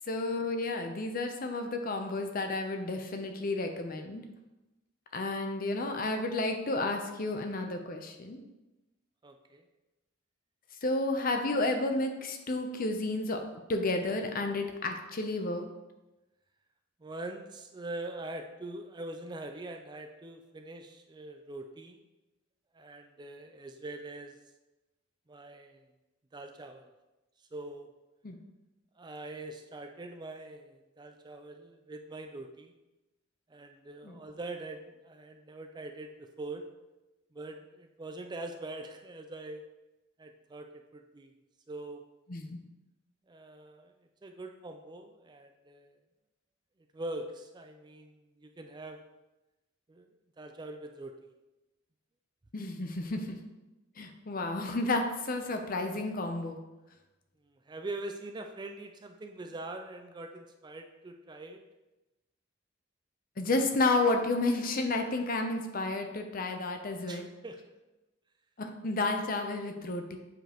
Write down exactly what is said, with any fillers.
So, yeah, these are some of the combos that I would definitely recommend. And, you know, I would like to ask you another question. So, have you ever mixed two cuisines o- together and it actually worked? Once uh, I had to, I was in a hurry and I had to finish uh, roti and uh, as well as my dal chawal. So Hmm. I started my dal chawal with my roti, and uh, Hmm. although I had, I had never tried it before, but it wasn't as bad as I had thought it would be. So uh, it's a good combo and uh, it works. I mean, you can have uh, dal chawal with roti. Wow, that's a surprising combo. Mm, have you ever seen a friend eat something bizarre and got inspired to try it? Just now, what you mentioned, I think I'm inspired to try that as well. Dal chawal with roti.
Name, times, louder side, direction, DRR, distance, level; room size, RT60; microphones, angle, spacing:
voice 1, 0.1-4.2 5.1-8.4 10.8-13.4 13.7-15.7 28.2-28.4 34.0-34.2 42.3-42.6 52.5-53.4 54.0-56.6 63.4-67.3 68.6-70.2, left 2 dB, 45° left, 5 dB, 0.7 m, -31 dB
voice 2, 9.2-9.6 17.0-22.0 22.7-24.3 25.3-25.8 26.3-26.9 27.5-27.9 29.0-32.7 33.5-36.6 37.3-39.6 40.2-40.7 40.9-41.3 41.7-42.0 43.3-43.9 44.2-45.9 46.9-49.0 49.9-50.1 50.4-51.1 57.7-61.6 67.0-67.6, right 2 dB, 20° right, 5 dB, 0.4 m, -43 dB
7.8 x 5.0 x 3.0 m, 1.0 s
head